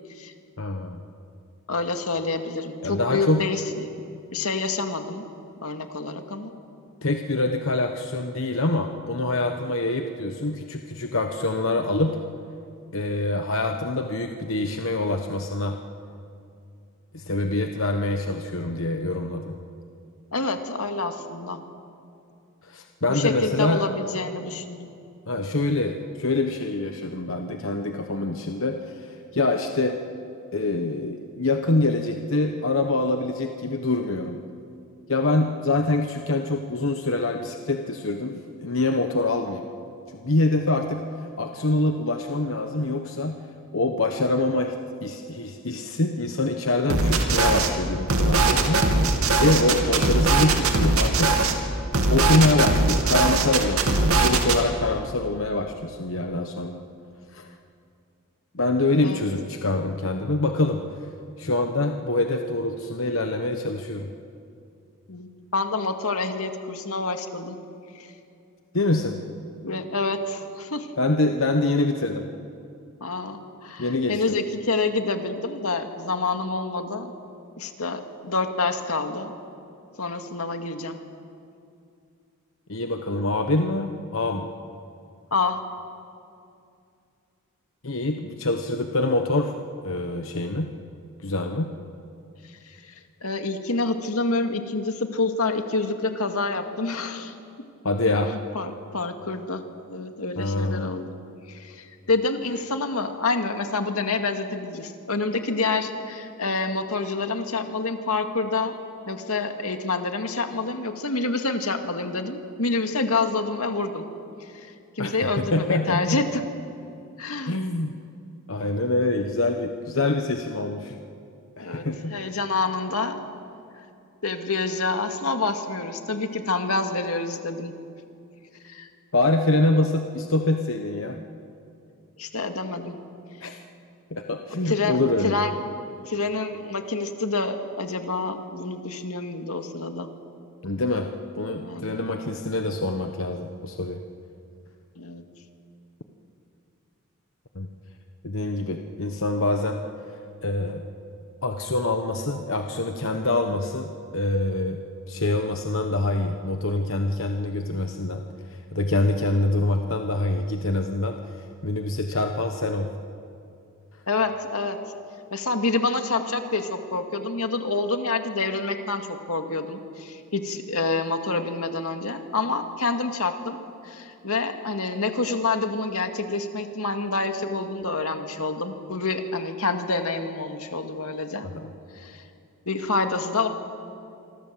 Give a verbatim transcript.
A! Öyle söyleyebilirim. Ya, Çok daha büyük çok değiş bir şey yaşamadım örnek olarak ama. tek bir radikal aksiyon değil ama bunu hayatıma yayıp diyorsun, küçük küçük aksiyonlar alıp, eee, hayatımda büyük bir değişime yol açmasına sebebiyet vermeye çalışıyorum diye yorumladım. Evet, öyle aslında. Bu Ben de şekilde mesela olabileceğini düşündüm. ha, şöyle şöyle bir şey yaşadım ben de kendi kafamın içinde. Ya, işte, eee, yakın gelecekte araba alabilecek gibi durmuyorum. Ya, ben zaten küçükken çok uzun süreler bisiklet de sürdüm. Niye motor almayayım? Çünkü bir hedefe artık aksiyon alıp ulaşmam lazım. Yoksa o başaramama his his hissi insanı içeriden çürütmeye başlıyor bir noktadan sonra ve o başarısızlık hissi artık oturmaya başlıyor. Karamsar oluyorsun. Çocuk olarak karamsar olmaya başlıyorsun bir yerden sonra. Ben de öyle bir çözüm Evet. çıkardım kendime. Bakalım. Şu anda bu hedef doğrultusunda ilerlemeye çalışıyorum. Ben de motor ehliyet kursuna başladım Değil misin? ve evet. Ben de ben de yeni bitirdim. Aaa, Yeni henüz geçtim. iki kere gidebildim de zamanım olmadı. İşte dört ders kaldı. Sonra sınava gireceğim. İyi bakalım. A bir mi? A mı? A. İyi. Çalıştırdıkları motor, eee, şey mi? Güzel mi? Eee, ilkini hatırlamıyorum. ikincisi Pulsar iki yüzlükle kaza yaptım. Hadi ya. Par parkurda. Evet, öyle şeyler Ha. oldu. Dedim insana mı aynı mesela bu deneye benzetebiliriz. Önümdeki diğer, eee, motorculara mı çarpmalıyım parkurda yoksa eğitmenlere mi çarpmalıyım yoksa minibüse mi çarpmalıyım dedim. Minibüse gazladım ve vurdum. Kimseyi öldürmemeyi tercih ettim. Aynen öyle. Güzel bir güzel bir seçim olmuş. Evet, heyecan anında debriyaja asla basmıyoruz. Tabii ki tam gaz veriyoruz dedim. Bari frene basıp istop etseydin ya. İşte edemedim. Tren Olur öyle tren ya. trenin makinisti de acaba bunu düşünüyor muydu o sırada? Değil mi? Bunu Yani, trenin makinesine de sormak lazım bu soruyu. evet. Dediğin gibi insan bazen eee, aksiyon alması, aksiyonu kendi alması eee, şey olmasından daha iyi. Motorun kendi kendini götürmesinden ya da kendi kendine durmaktan daha iyi. Git en azından minibüse çarpan sen ol. Evet, evet. Mesela biri bana çarpacak diye çok korkuyordum ya da olduğum yerde devrilmekten çok korkuyordum hiç, eee, motora binmeden önce ama kendim çarptım ve, hani, ne koşullarda bunun gerçekleşme ihtimalinin daha yüksek olduğunu da öğrenmiş oldum. Bu bir, hani, kendi deneyimim olmuş oldu böylece. Bir faydası da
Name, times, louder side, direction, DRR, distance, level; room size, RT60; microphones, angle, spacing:
voice 1, 0.6-1.0 2.8-3.4 7.0-12.2 12.9-15.7 17.1-19.6 22.6-23.8 25.3-29.9 30.5-34.4 35.1-39.6 40.1-41.0 41.4-43.4 43.7-44.7 45.0-49.1 49.4-51.4 52.1-56.8 57.3-57.5 58.5-61.0 61.4-64.1 68.7-69.2 71.0-72.2 73.8-74.2 82.7-84.5 87.8-89.5 89.8-90.7 91.2-91.7 97.8-98.4 100.4-100.9 115.0-116.2 117.5-117.9 118.5-121.0 121.6-122.2 129.1-131.2 133.4-133.5 134.1-135.5 140.6-141.1 141.3-144.0 147.5-147.7 148.2-149.8 150.4-150.8 151.4-154.8 155.1-158.2 158.5-162.9 181.5-181.7, left 2 dB, 60° left, 5 dB, 1.2 m, -25 dB
voice 2, 1.7-3.9 4.3-5.2 5.6-6.5 20.3-21.6 23.1-24.9 59.0-59.2 65.1-67.6 67.9-68.1 69.6-70.9 73.0-77.1 77.6-79.3 80.0-81.0 85.3-85.6 92.6-97.3 98.5-99.6 99.9-101.1 101.5-108.7 109.1-114.0 114.4-116.4 117.2-117.6 121.6-121.8 122.1-123.2 124.2-127.7 128.6-128.9 132.2-133.0 134.7-135.5 136.0-140.1 141.6-142.0 145.0-145.2 164.1-164.8 165.3-173.6 173.8-181.5 181.9-182.2 182.7-183.5, left 3 dB, 85° left, 6 dB, 2.2 m, -27 dB
sound 1, 46.9-47.7 48.1-51.5 51.9-54.6, right 3 dB, 80° right, 2.7 m, -20 dB
27.0 x 25.0 x 7.6 m, 2.5 s
head